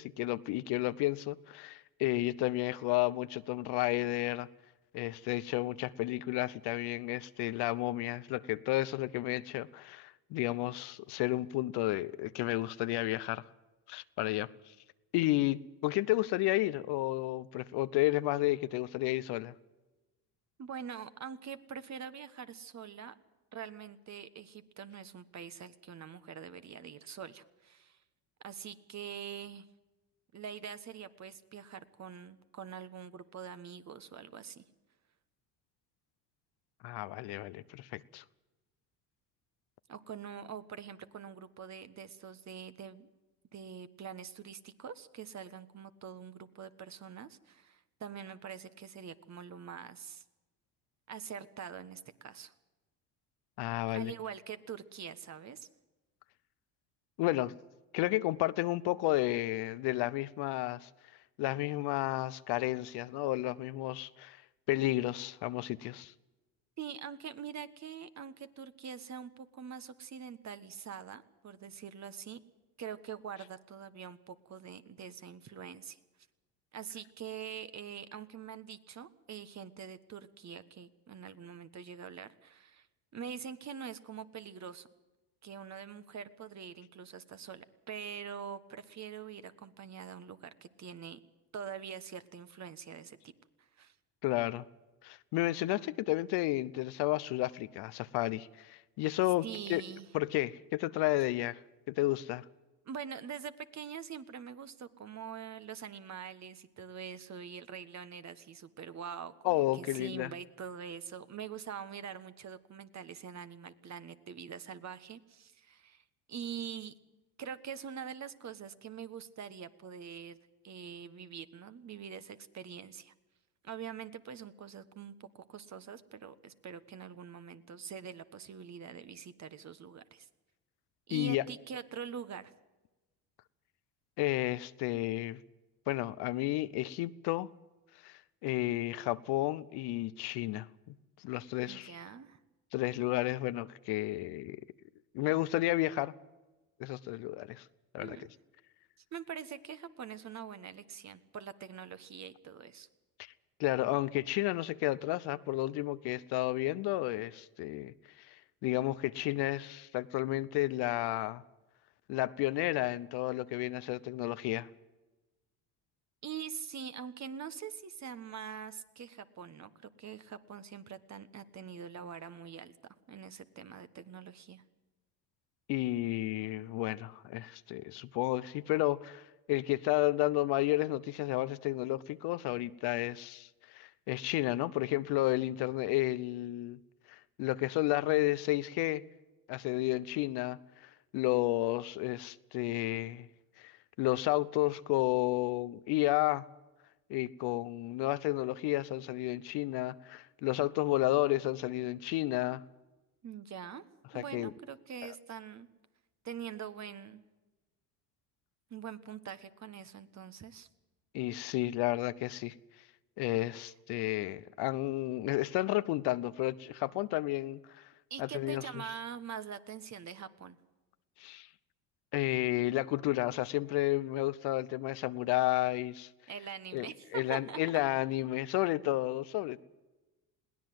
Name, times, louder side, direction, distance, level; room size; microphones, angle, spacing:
voice 1, 0.0-4.5 4.9-13.4 13.9-14.5 15.1-19.5 36.8-38.2 53.6-54.1 57.2-57.5 57.9-60.9 61.4-64.4 64.7-66.1 94.2-94.6 95.0-99.8 100.1-101.6 101.9-102.4 109.4-110.3 131.1-131.4 134.2-135.4 135.9-137.5 138.0-138.1 138.4-140.9 141.2-142.0 142.7-144.6 145.1-146.1 146.8-147.6 147.9-148.3 153.6-157.9 158.6-161.4 162.1-164.7 175.7-179.2 179.5-183.5 183.7-186.8 187.1-189.0 189.5-193.3 193.6-193.7 194.0-196.5 197.1-202.6 204.1-204.5 211.1-212.5 213.2-217.9 218.2-218.8 221.2-221.5 222.1-226.1 226.7-226.9 227.1-229.6, left 17 dB, 65° left, 0.9 m, -32 dB
voice 2, 20.6-23.1 23.5-28.0 28.4-29.7 30.3-34.6 39.9-43.1 43.5-50.2 51.1-52.5 53.9-55.7 66.8-72.4 72.8-76.0 76.7-82.9 83.1-84.9 85.4-91.2 91.5-93.2 93.6-93.9 99.4-100.1 102.8-116.0 116.3-116.9 117.4-120.4 120.6-123.1 123.6-130.3 131.1-132.5 141.7-142.4 148.0-148.3 149.1-152.9 166.2-172.7 173.1-174.6 203.2-203.8 204.1-205.7 206.2-207.2 208.7-210.7 214.1-214.2 218.1-220.6 226.3-227.6, right 8 dB, 40° right, 1.4 m, -44 dB
21.5 x 17.0 x 7.8 m
supercardioid pair, 85°, 42 cm